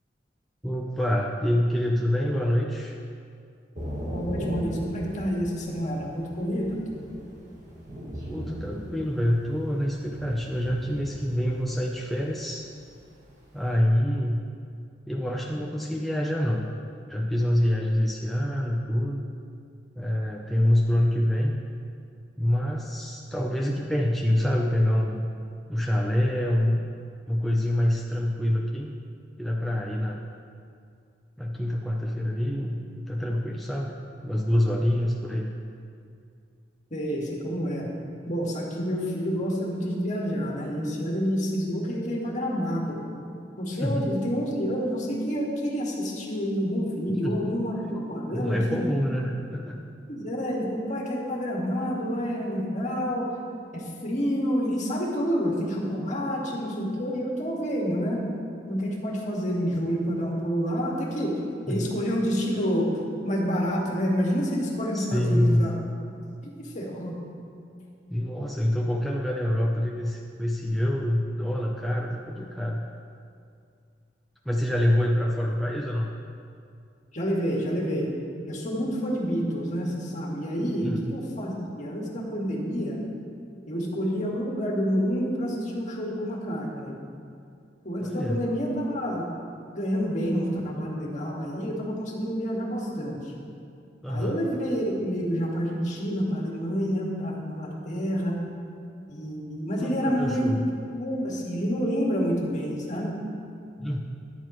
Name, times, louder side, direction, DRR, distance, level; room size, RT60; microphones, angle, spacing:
voice 1, 0.6-3.0 8.3-12.6 13.5-14.4 15.1-16.7 17.1-19.3 20.0-21.5 22.4-25.3 25.7-26.9 27.3-28.9 29.4-30.2 31.4-33.9 34.2-35.5 43.8-44.1 47.2-47.4 48.3-49.8 61.7-61.9 64.9-65.7 68.1-72.8 74.5-76.1 80.8-81.0 88.0-88.4 94.0-94.4 99.8-100.6 103.8-104.0, left 1 dB, ahead, -2 dB, 0.6 m, -26 dB
Thunder / Rain, 3.8-13.7, equal, 45° right, 2.0 m, -38 dB
voice 2, 4.1-6.8 36.9-37.9 38.3-43.0 43.6-48.9 50.1-53.3 53.7-58.3 58.7-61.3 61.7-63.0 63.2-65.7 66.6-67.2 77.1-78.1 78.5-83.0 83.7-86.9 87.8-89.3 89.7-93.3 94.1-98.4 99.1-100.6 100.9-103.1, equal, 45° left, -2 dB, 1.9 m, -28 dB
13.5 x 11.0 x 3.1 m, 2.4 s
head